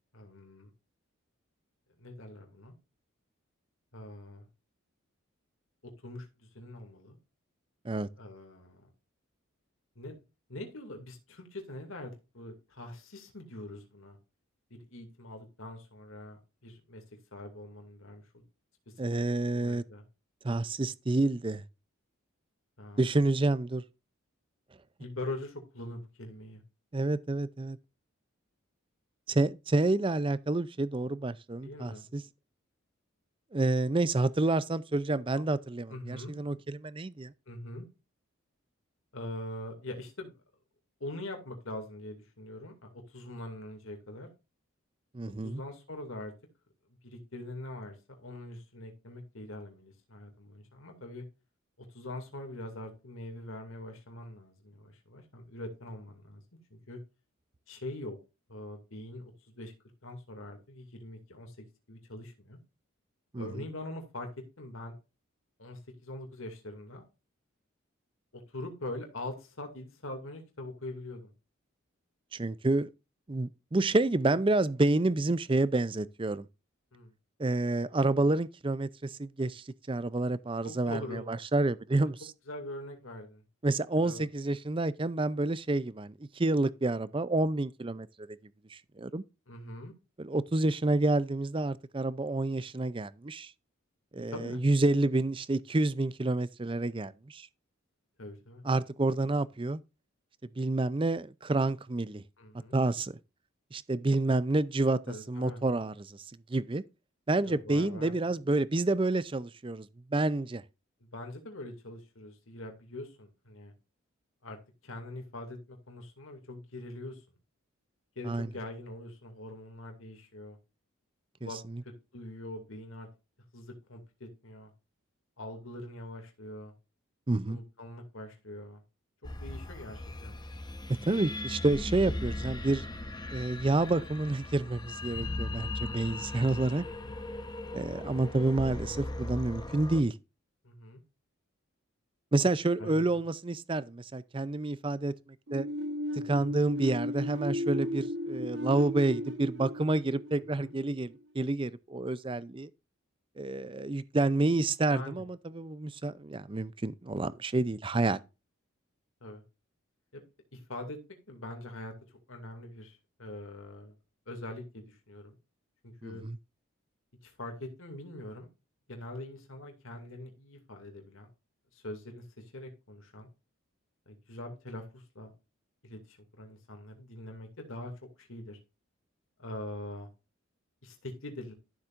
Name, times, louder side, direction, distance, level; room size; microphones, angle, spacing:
voice 1, 0.1-0.7 2.0-2.8 3.9-4.4 5.8-7.2 8.2-8.9 10.0-10.2 10.5-14.2 14.7-17.0 17.3-18.4 18.9-19.1 19.5-20.0 22.8-23.1 25.0-26.6 31.6-32.0 35.3-35.4 35.9-36.4 37.5-37.9 39.1-40.3 41.0-44.3 45.2-46.3 47.0-51.2 51.8-56.4 56.7-57.0 57.7-58.2 58.5-59.7 60.0-62.6 63.4-64.3 64.6-65.0 65.6-67.0 68.3-71.3 76.9-77.1 80.6-81.2 82.5-83.4 84.0-84.3 89.5-89.9 94.3-94.6 98.2-98.6 102.4-102.8 105.1-105.6 107.4-108.1 111.0-113.7 114.4-114.6 114.8-117.2 118.2-120.6 121.4-121.6 121.8-123.1 123.5-124.7 125.4-126.7 127.5-128.8 129.2-130.4 136.9-137.1 140.6-141.0 142.3-142.4 142.8-143.0 146.1-146.6 150.5-150.7 154.9-155.2 159.2-159.4 160.1-160.2 160.5-161.0 161.3-161.9 162.3-163.9 164.3-165.4 165.8-166.2 167.2-168.5 168.9-171.3 171.7-173.3 174.1-175.3 175.8-177.9 178.2-178.6 179.4-180.1 180.8-181.5, left 1 dB, 70° left, 2.5 m, -43 dB
voice 2, 19.0-19.8 20.4-21.6 23.0-23.8 26.9-27.8 29.3-32.2 33.5-37.3 45.1-45.6 63.3-63.6 72.3-72.9 73.3-76.5 77.4-82.3 83.6-88.1 88.7-89.2 90.2-93.5 94.1-97.5 98.6-99.8 100.6-102.2 102.7-103.1 103.7-106.2 106.5-106.8 107.3-110.6 118.2-118.5 121.4-121.5 127.3-127.6 131.1-132.9 133.3-136.8 137.7-140.1 142.3-145.1 145.5-145.7 146.1-152.7 153.4-158.2 166.0-166.4, right 2 dB, 25° right, 0.5 m, -29 dB
sound 1, 129.2-140.0, left 2 dB, 20° left, 1.0 m, -38 dB
sound 2, 145.5-151.1, equal, 55° right, 1.2 m, -35 dB
13.5 x 7.3 x 2.5 m
head